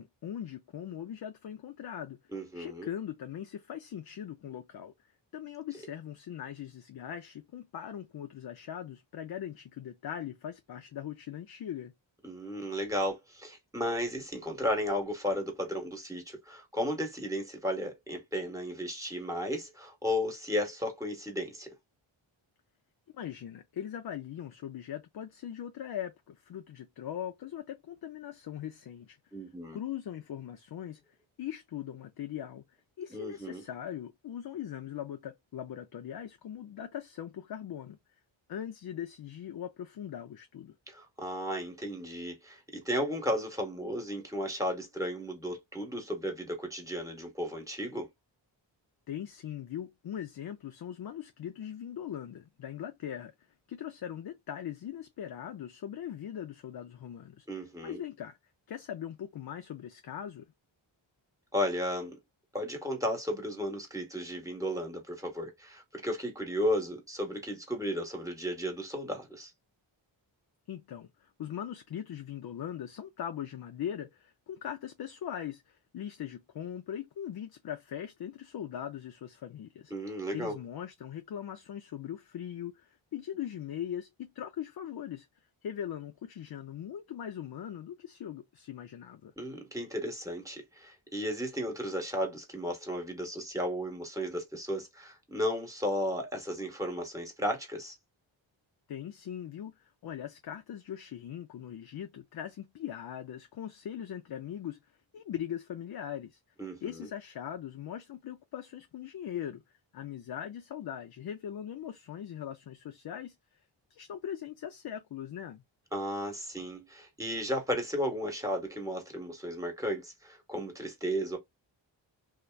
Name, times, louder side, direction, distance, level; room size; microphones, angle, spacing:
voice 1, 0.0-2.2 2.5-11.9 23.1-29.2 29.7-31.0 31.4-32.6 33.0-38.0 38.5-40.7 49.1-53.3 53.7-57.5 57.8-58.4 58.7-60.5 70.7-79.9 80.3-85.3 85.6-89.3 98.9-104.8 105.1-106.4 106.8-109.6 109.9-113.3 113.9-115.6, left 10 dB, 50° left, 0.5 m, -40 dB
voice 2, 2.3-2.9 12.2-21.7 29.3-29.8 33.1-33.6 40.9-48.1 57.5-58.0 61.5-62.2 62.5-69.5 79.9-80.6 89.4-98.0 106.6-107.1 115.9-121.4, equal, 5° right, 1.2 m, -34 dB
2.8 x 2.1 x 2.2 m
cardioid pair, 60°, 48 cm